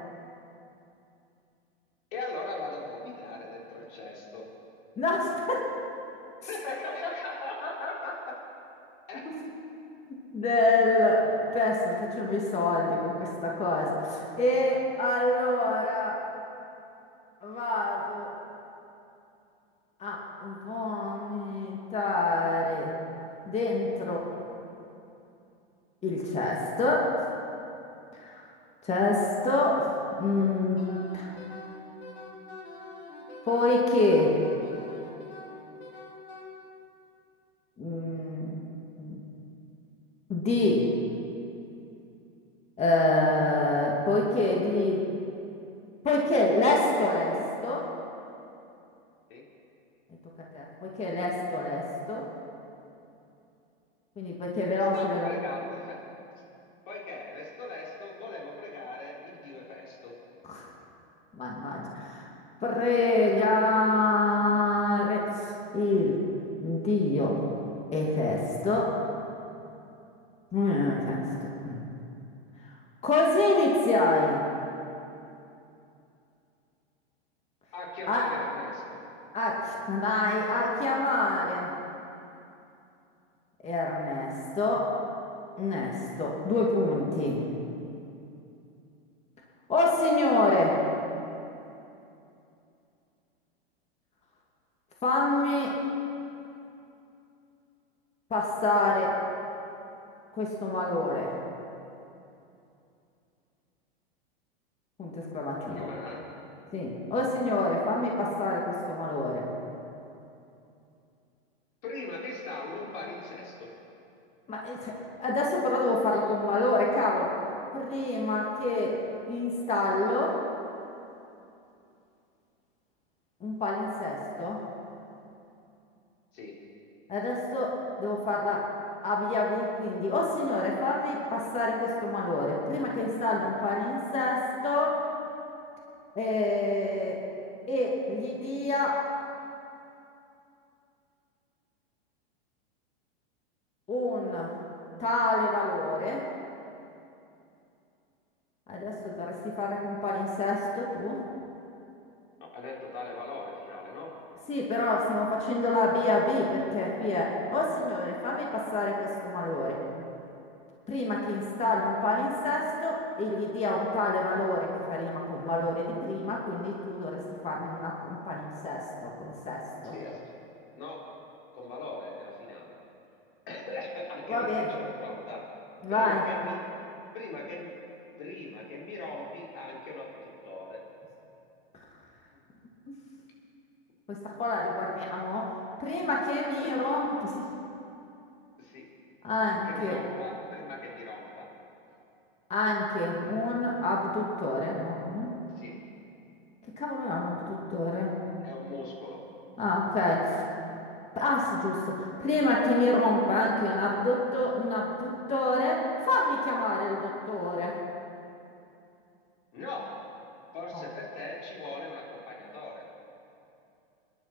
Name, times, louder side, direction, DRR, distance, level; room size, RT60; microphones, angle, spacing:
voice 1, 2.1-4.5 6.4-8.4 9.1-9.2 49.3-49.4 54.9-56.0 56.9-60.1 77.7-79.0 105.7-106.2 111.8-113.7 116.1-116.2 126.3-126.5 152.4-154.1 169.8-170.2 170.7-171.0 171.5-172.7 173.5-175.4 175.9-176.7 177.1-177.7 178.2-180.2 180.5-180.8 186.6-186.8 188.6-188.8 189.6-191.5 195.6-195.7 198.4-199.2 209.5-209.9 210.5-212.8, left 3 dB, 60° left, -3 dB, 4.2 m, -39 dB
voice 2, 5.0-5.6 9.3-9.4 10.3-16.2 17.4-18.3 20.0-22.9 23.5-24.2 26.0-27.1 28.2-28.4 28.8-30.8 31.1-31.3 33.5-34.4 37.8-38.6 39.0-39.2 40.3-40.8 42.8-45.0 46.0-47.9 50.5-52.2 54.2-55.3 60.4-60.7 61.3-62.3 62.6-65.2 65.7-66.2 66.6-67.4 67.9-68.9 70.5-71.2 71.6-71.8 73.0-74.4 78.1-78.3 79.3-81.7 83.6-84.9 85.6-87.4 89.7-90.8 95.0-95.7 98.3-99.1 100.3-101.3 105.0-105.9 106.7-109.4 114.5-114.9 115.2-117.3 117.7-118.9 119.3-120.4 123.4-124.6 127.1-127.7 128.0-128.6 129.0-135.0 136.1-137.2 137.7-139.0 143.9-144.5 145.0-146.2 148.7-151.2 154.5-159.8 160.9-169.9 174.3-174.7 175.8-176.2 182.9-183.0 184.1-185.5 185.8-187.4 189.2-190.0 192.5-195.3 196.8-198.1 199.6-200.4 201.2-207.7 210.7-210.8, left 2 dB, 20° left, -2 dB, 2.5 m, -27 dB
Wind instrument woodwind instrument, 30.7-36.4, left 2 dB, 85° left, 3.6 m, -44 dB
25.0 x 11.5 x 4.4 m, 2.7 s
hypercardioid pair, 115°, 31 cm